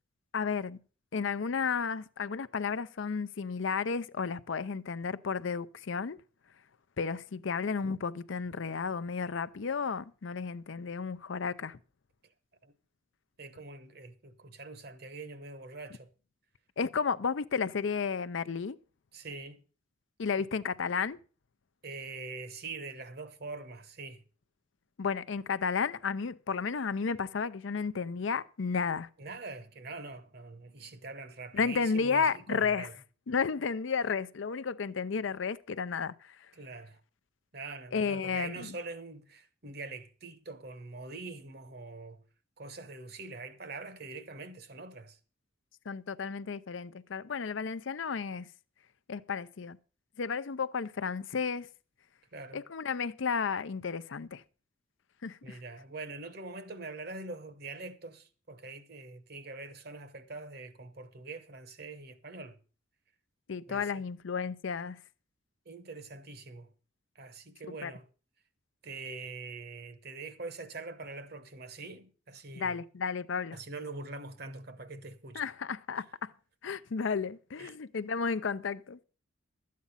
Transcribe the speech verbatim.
A ver, en algunas, algunas palabras son similares o las podés entender por deducción, pero si te hablan un poquito enredado, medio rápido, no les entendés un joraca. Es como en- eh, escuchar un santiagueño medio borracho. Es como, ¿vos viste la serie Merlí Sí, y la viste en catalán? eh, sí, de las dos formas, sí. Bueno, en catalán a mí, por lo menos a mí me pasaba que yo no entendía nada. Nada, es que no, no, no. Y si te hablan No rapidísimo, decís, entendía ¿cómo res, no? no entendía res. Lo único que entendía era res, que era nada. Claro. No, no, no, no, porque ahí no Eh, solo es un, un dialectito con modismos o cosas deducibles, hay palabras que directamente son otras. Son totalmente diferentes, claro. Bueno, el valenciano es, es parecido. Se parece un poco al francés. Es Claro. como una mezcla interesante. Mira, bueno, en otro momento me hablarás de los dialectos, porque ahí eh, tiene que haber zonas afectadas de, con portugués, francés y español. Sí, Puede todas las ser influencias, interesantísimo. Así que súper. bueno, te, te dejo esa charla para la próxima, ¿sí? Dale, Así, dale, Pablo. así no nos burlamos tanto, capaz que te escucha. Dale, estamos en contacto.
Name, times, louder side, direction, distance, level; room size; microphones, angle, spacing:
voice 1, 0.3-0.8 1.1-6.2 7.0-11.8 16.8-18.8 20.2-21.2 25.0-29.1 31.5-32.9 33.3-36.4 37.9-38.8 45.9-48.5 49.1-49.8 50.2-51.7 52.5-54.4 55.2-55.6 63.5-65.0 67.7-67.9 72.5-73.6 75.3-76.3 76.6-79.0, left 5 dB, 70° left, 0.5 m, -32 dB
voice 2, 13.4-16.1 19.1-19.6 21.8-24.2 29.2-32.9 36.6-37.0 37.5-42.2 42.6-45.2 52.3-52.6 55.4-62.6 63.7-63.9 65.7-66.7 67.2-68.0 68.8-72.8 73.5-75.4 77.6-77.8, right 3 dB, 50° right, 1.1 m, -44 dB
12.5 x 8.5 x 5.6 m
head